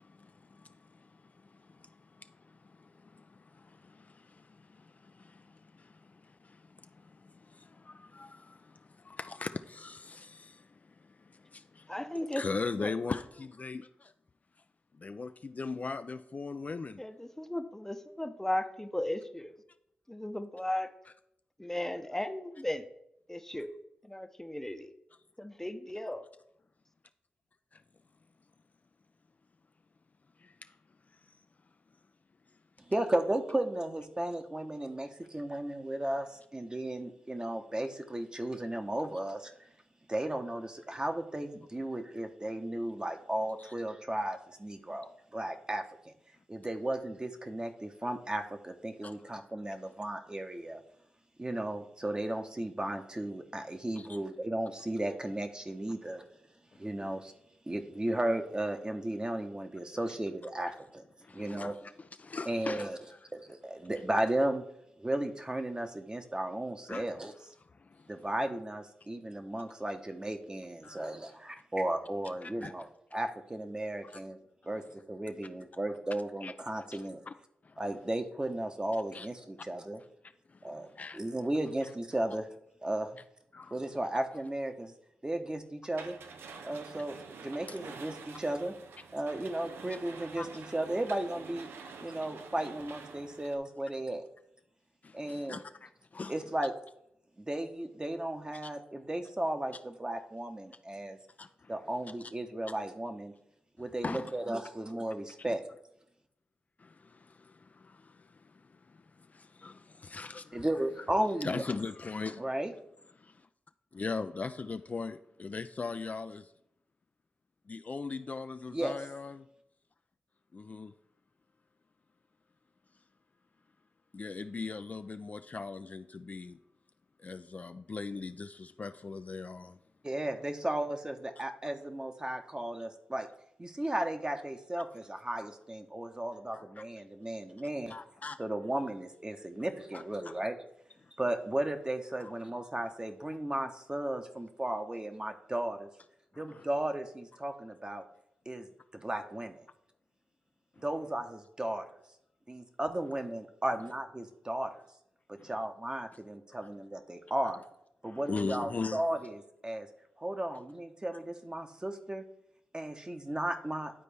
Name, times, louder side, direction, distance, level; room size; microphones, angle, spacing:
voice 1, 0.0-14.1 14.9-17.0 21.0-21.1 27.7-27.8 30.4-30.8 43.6-43.7 44.9-45.0 49.0-49.1 54.0-54.2 61.2-62.9 63.2-63.3 66.9-67.0 67.7-68.2 70.8-71.2 72.4-72.7 74.0-74.2 76.4-77.3 77.6-77.8 79.1-79.3 80.5-81.2 83.5-83.7 90.4-90.5 92.1-92.2 95.0-96.4 98.5-98.6 101.4-101.7 102.2-102.3 104.0-104.5 106.8-110.7 111.0-111.1 111.4-112.4 113.2-113.5 113.9-116.5 117.7-119.5 120.5-120.9 124.1-126.6 127.2-129.8 134.8-134.9 135.4-135.5 136.5-136.8 137.9-138.4 139.9-140.3 141.0-141.1 142.2-142.3 146.3-146.7 150.8-150.9 155.4-155.6 158.0-159.0, left 4 dB, 45° left, 0.4 m, -41 dB
voice 2, 11.9-12.4 12.8-12.9 17.0-17.1 17.4-19.5 20.1-20.9 21.6-22.8 23.3-23.8 24.1-24.9 25.4-26.2, left 1 dB, 10° left, 0.7 m, -35 dB
voice 3, 32.9-39.5 40.1-46.1 46.5-50.8 51.4-56.2 56.8-57.3 57.7-61.0 61.3-61.8 62.5-63.0 63.3-64.6 65.0-67.3 68.1-74.4 74.6-77.2 77.8-80.0 80.6-80.9 81.1-82.5 82.8-83.1 83.7-84.9 85.2-86.2 86.6-88.7 89.1-91.7 92.0-94.2 95.1-95.6 96.3-96.7 97.4-101.2 101.7-103.3 103.8-105.6 110.5-111.6 112.4-112.7 118.7-118.9 130.0-133.3 133.6-137.9 138.4-140.6 141.2-145.9 146.4-148.0 148.5-149.6 150.8-151.8 152.5-154.8 155.3-157.6 158.0-159.9 160.2-162.2 162.7-163.9, right 1 dB, 25° right, 0.9 m, -35 dB
sound 1, 85.9-93.6, right 5 dB, 85° right, 0.5 m, -48 dB
11.0 x 4.1 x 3.4 m
cardioid pair, 45°, 4 cm